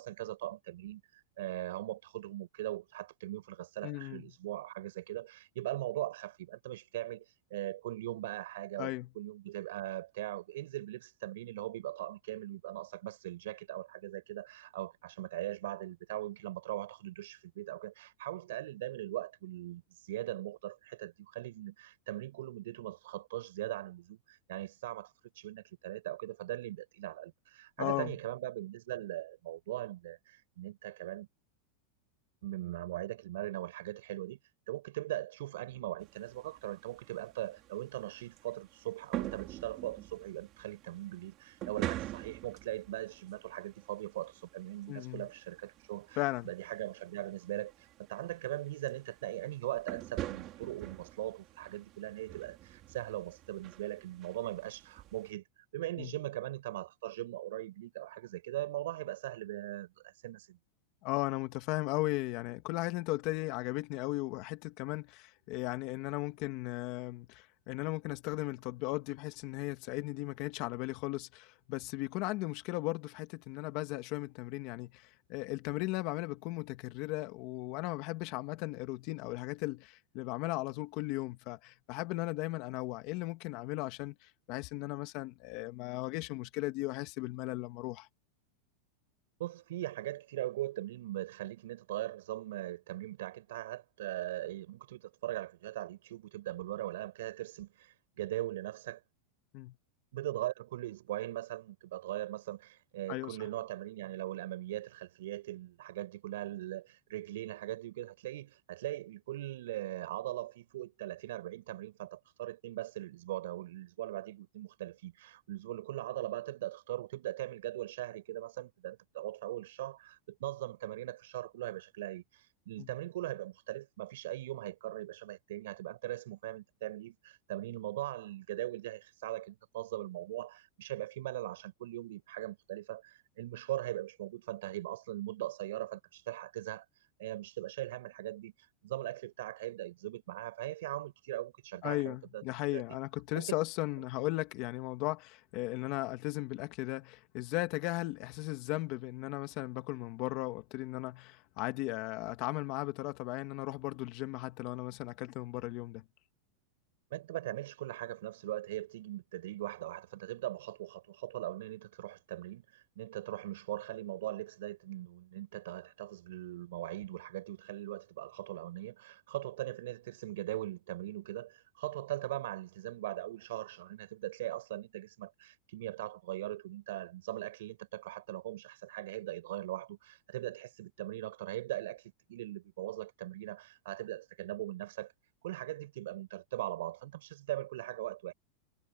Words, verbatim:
مثلًا كذا طقم تمرين آآ هم بتاخدهم وكده وحتى بترميهم في الغسالة في آخر إمم. الأسبوع أو حاجة زي كده، يبقى الموضوع أخف، يبقى أنت مش بتعمل آآ كل يوم بقى حاجة أيوه. وكل يوم بتبقى بتاع، انزل بلبس التمرين اللي هو بيبقى طقم كامل ويبقى ناقصك بس الجاكيت أو الحاجة زي كده، أو عشان ما تعياش بعد البتاع ويمكن لمّا تروّح تاخد الدُش في البيت أو كده، حاول تقلل دايمًا الوقت والزيادة المُهدَر في الحتت دي، وخلّي التمرين كلّه مدته ما تتخطاش زيادة عن اللزوم، يعني الساعة ما تفرطش منك لتلاتة أو كده، فده اللي بيبقى تقيل على قلبك. حاجة تانية آه. كمان بقى بالنسبة لموضوع ال إن أنت كمان من مواعيدك المرنة والحاجات الحلوة دي، أنت ممكن تبدأ تشوف أنهي مواعيد تناسبك أكتر، أنت ممكن تبقى أنت لو أنت نشيط في فترة الصبح أو أنت بتشتغل في وقت الصبح يبقى أنت تخلّي التمرين بالليل، لو العكس صحيح ممكن تلاقي بقى الجيمات والحاجات دي فاضية في وقت الصبح، لإن إمم، الناس كلّها إمم. في الشركات والشغل، فعلًا. يبقى دي حاجة مشجعة بالنسبة لك، فأنت عندك كمان ميزة إن أنت تنقي أنهي وقت أنسب في الطرق والمواصلات وفي الحاجات دي كلّها، إن هي تبقى سهلة وبسيطة بالنسبة لك، إن الموضوع ما يبقاش مُجهِد، بما إن إمم. الgym كمان أنت أمّا هتختار gym قريب ليك أو حاجة زي كده، الموضوع هيبقى سهل ب سِنّة، سِنّة. آه، أنا متفهم أوي يعني كل الحاجات اللي أنت قُلتها دي عجبتني أوي، وحتّة كمان يعني إن أنا ممكن آمم، إن أنا ممكن أستخدم التطبيقات دي بحيث إن هي تساعدني دي ما كانتش على بالي خالص، بس بيكون عندي مشكلة برضه في حتّة إن أنا بازهق شوية من التمرين، يعني آآ التمارين اللي أنا باعملها بتكون متكررة، وأنا ما باحبش عامةً الروتين أو الحاجات ال اللي باعملها على طول كل يوم، فباحب إن أنا دايمًا أنوّع، إيه اللي ممكن أعمله عشان بحيث إن أنا مثلًا آآ ما أواجهش المشكلة دي وأحس بالملل لمّا أروح؟ بُص، في حاجات كتيرة أوي جوّه التمرين بتخلّيك إن أنت تغيّر نظام التمرين بتاعك، أنت هت آآ ممكن تبدأ تتفرّج على فيديوهات على اليوتيوب وتبدأ بالورقة والقلم كده ترسم جداول لنَفْسك، إمم. بتتغيّر كل أسبوعين مثلًا، تبقى تغيّر مثلًا آآ أيوه كل صح. نوع تمرين، يعني لو الأماميات، الخلفيات، الحاجات دي كلّها، الرجلين، الحاجات دي وكده، هتلاقي هتلاقي لكل عضلة في فوق التلاتين، أربعين تمرين، فأنت بتختار اتنين بس للأسبوع ده، والأسبوع اللي بعديه يبقوا اتنين مختلفين، والأسبوع لكل عضلة بقى تبدأ تختار وتبدأ تعمل جدول شهري كده مثلًا، تبقى أنت بتقعد في أول الشهر بتنظّم تمارينك في الشهر كلّه هيبقى شكلها إيه، إمم. التمرين كلّه هيبقى مختلف، ما فيش أي يوم هيتكرر يبقى شبه التاني، هتبقى أنت راسم وفاهم أنت بتعمل إيه في التمرين، الموضوع الجداول دي هيساعدك إن أنت تنظّم الموضوع، مش هيبقى في ملل عشان كل يوم بيبقى حاجة مختلفة، المشوار هيبقى مش موجود، فأنت هيبقى أصلًا المدة قصيّرة، فأنت مش هتلحق تزهق، آآ مش هتبقى شايل هَم الحاجات دي، نظام الأكل بتاعك هيبدأ يتضبط معاها، فهي في عوامل كتيرة أوي ممكن تشجّعك لو أيوه، تبدأ دي الطريقة حقيقة. دي، أنا كنت لسه ممكن أصلًا هاقول لك يعني موضوع آآ إن أنا ألتزم بالأكل ده، إزاي أتجاهل إحساس الذنب بإن أنا مثلًا باكل من برّه وأبتدي إن أنا عادي آآ أتعامل معاه بطريقة طبيعية إن أنا أروح برضه الgym حتى لو أنا مثلًا أكلت من برّه اليوم ده. ما أنت ما تعملش كل حاجة في نفس الوقت، هي بتيجي بالتدريج واحدة، واحدة، فأنت تبدأ بخطوة، خطوة. الخطوة الأولانية إن أنت تروح التمرين، إن أنت تروح المشوار، خلّي موضوع اللبس ده يت وإن أنت ت تحتفظ بالمواعيد والحاجات دي وتخلّي الوقت تبقى الخطوة الأولانية. الخطوة التانية في إن أنت ترسم جداول للتمرين وكده. الخطوة التالتة بقى مع الالتزام بعد أول شهر، شهرين هتبدأ تلاقي أصلًا إن أنت جسمك الكمية بتاعته اتغيّرت، وإن أنت نظام الأكل اللي أنت بتاكله حتى لو هو مش أحسن حاجة هيبدأ يتغيّر لوحده، هتبدأ تحس بالتمرين أكتر، هيبدأ الأكل التقيل اللي بيبوّظ لك التمرينة هتبدأ تتجنبه من نفسك. كل الحاجات دي بتبقى مترتبة على بعض، فأنت مش لازم تعمل كل حاجة وقت واحد.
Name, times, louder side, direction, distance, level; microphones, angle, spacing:
voice 1, 0.0-31.3 32.4-60.6 89.4-99.0 100.1-142.4 142.7-142.8 143.3-143.6 157.1-185.1 185.4-188.3, right 15 dB, 70° right, 7.8 m, -40 dB
voice 2, 3.8-4.2 8.8-9.1 27.8-28.1 44.9-45.3 46.2-46.5 56.0-56.1 61.0-88.1 99.5-99.7 103.1-103.4 122.8-122.9 141.8-156.0, left 20 dB, 40° left, 1.9 m, -36 dB
sound 1, 36.0-55.3, right 15 dB, 35° right, 3.0 m, -46 dB
supercardioid pair, 160°, 0 cm